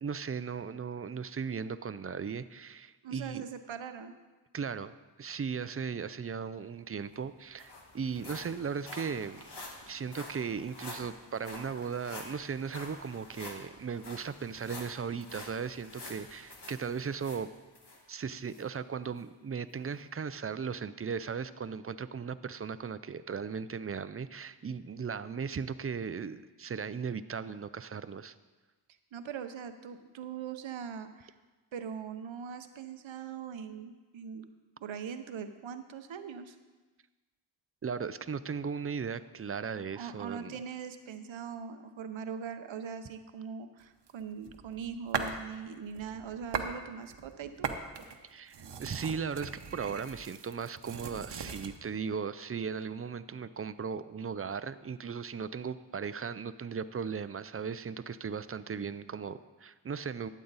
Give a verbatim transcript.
no sé, no, no, no estoy viviendo con nadie. O sea, se Y separaron. claro, sí, hace, hace ya un tiempo. Y no sé, la verdad es que siento que incluso para una boda, no sé, no es algo como que me gusta pensar en eso ahorita, ¿sabes? Siento que, que tal vez eso, se, se- o sea, cuando me tenga que casar lo sentiré, ¿sabes? Cuando encuentre como una persona con la que realmente me ame y la ame, siento que será inevitable no casarnos. No, pero, o sea, tú, tú, o sea, pero no has pensado en, en por ahí dentro de cuántos años. La verdad es que no tengo una idea clara de O, eso. o no tienes pensado formar hogar, o sea, así como con, con hijos ni, ni nada, o sea, solo tu mascota y tú. Sí, la verdad es que por ahora me siento más cómodo así, te digo, si en algún momento me compro un hogar, incluso si no tengo pareja, no tendría problemas, ¿sabes? Siento que estoy bastante bien como, no sé, me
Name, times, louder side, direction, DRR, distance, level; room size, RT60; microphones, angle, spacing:
voice 1, 0.0-3.4 4.5-9.4 9.9-17.5 18.1-28.3 37.8-40.6 48.3-60.3, right 6 dB, 30° right, 14 dB, 0.5 m, -37 dB
voice 2, 3.0-4.1 29.1-31.3 31.7-34.5 34.8-36.6 39.9-47.7, right 7 dB, 90° right, 9 dB, 0.8 m, -41 dB
sound 1, 6.8-6.9 7.1-18.0 18.5-18.6 19.2-19.3, left 2 dB, 60° left, 1.9 m, -48 dB
sound 2, 44.1-45.5 45.9-46.8 47.1-51.8, right 6 dB, 65° right, 0.9 m, -39 dB
12.5 x 8.4 x 4.0 m, 1.2 s
cardioid pair, 40°, 45 cm